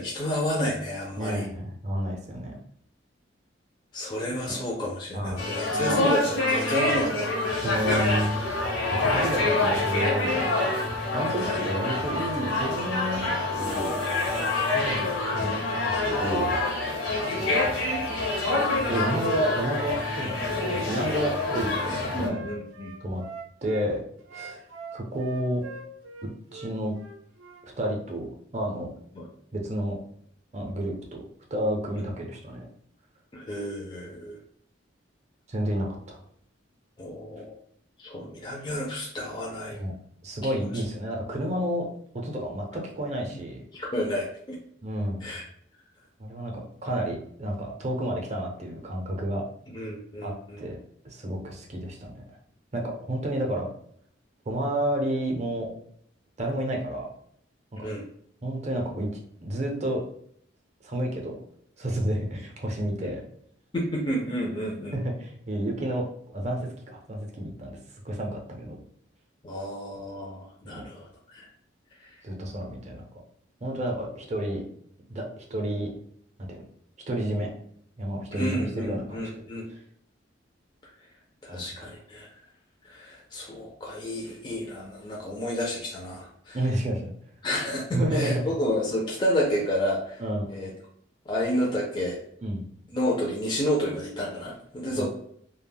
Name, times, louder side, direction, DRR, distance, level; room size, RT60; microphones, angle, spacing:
voice 1, 0.0-1.5 3.9-8.1 11.4-11.6 15.3-15.6 17.2-17.6 22.1-22.9 29.1-29.3 33.3-34.4 37.0-37.6 38.0-39.8 40.4-40.8 43.7-44.6 45.2-45.4 49.7-50.6 57.8-58.0 63.7-65.0 69.4-71.5 72.0-72.1 78.3-79.6 81.4-82.3 82.8-86.6 87.4-90.2 90.5-90.7 91.3-92.2 92.9-95.1, equal, 25° left, -2 dB, 0.4 m, -31 dB
voice 2, 1.2-2.6 4.3-4.6 5.1-5.4 5.7-6.0 7.6-8.4 8.9-10.5 11.1-14.0 14.7-15.0 15.3-16.5 18.9-22.5 23.0-23.2 23.6-24.0 24.3-24.6 24.9-25.6 26.5-26.9 27.8-28.9 29.5-30.0 30.5-31.2 31.5-32.7 35.5-36.2 39.7-39.9 40.2-41.9 42.1-43.6 44.8-45.3 46.2-49.4 50.2-50.8 51.0-52.2 52.7-53.7 54.5-55.7 56.4-57.1 57.8-57.9 58.4-59.1 59.4-60.0 60.8-61.4 61.8-63.2 64.9-67.7 68.0-68.8 70.6-70.9 72.2-73.0 73.6-74.6 75.1-75.9 76.5-76.6 77.1-77.5 78.0-79.4 81.5-81.6 86.5-87.1 87.9-88.5 90.2-90.5 92.4-92.6 94.9-95.1, right 1 dB, 35° right, 1 dB, 0.5 m, -30 dB
sound 1, 5.4-22.3, left 2 dB, 80° left, 0.7 m, -26 dB
Wind instrument woodwind instrument, 20.6-23.9 24.2-27.7, right 3 dB, 85° right, 0.5 m, -43 dB
2.1 x 2.0 x 3.3 m, 0.67 s
head